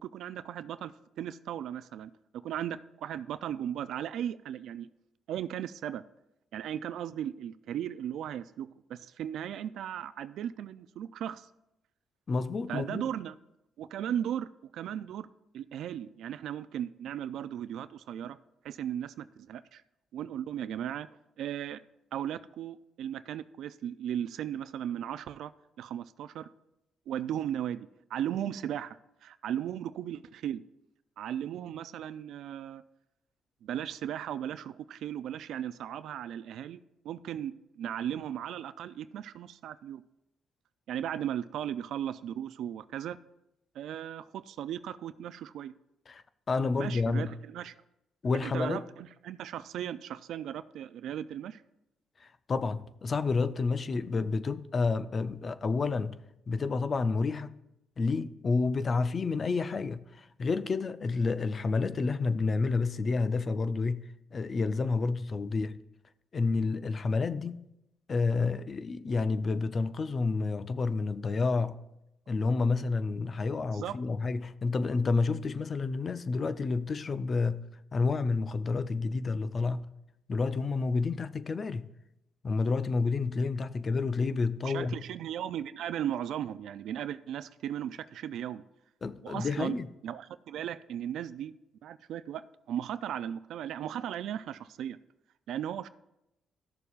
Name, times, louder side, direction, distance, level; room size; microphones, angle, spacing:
voice 1, 0.0-2.1 2.4-4.9 5.3-6.0 6.5-11.5 12.7-13.4 13.8-15.3 15.5-18.4 18.6-19.8 20.1-21.1 21.4-21.8 22.1-25.5 25.8-26.5 27.1-30.6 31.2-32.8 33.6-40.0 40.9-43.2 43.7-45.7 46.8-47.8 48.4-51.6 73.7-74.0 84.6-88.6 89.2-89.8 90.0-91.5 91.8-95.0 95.5-95.9, right 10 dB, 75° right, 0.3 m, -36 dB
voice 2, 12.3-13.0 46.1-46.2 46.5-47.3 48.2-48.9 52.2-56.2 56.5-57.6 58.0-64.0 64.3-65.8 66.3-67.7 68.1-71.8 72.3-79.9 80.3-81.9 82.4-85.0 89.0-89.9, left 4 dB, 40° left, 0.5 m, -29 dB
14.0 x 6.8 x 2.4 m
cardioid pair, 90°, 0 cm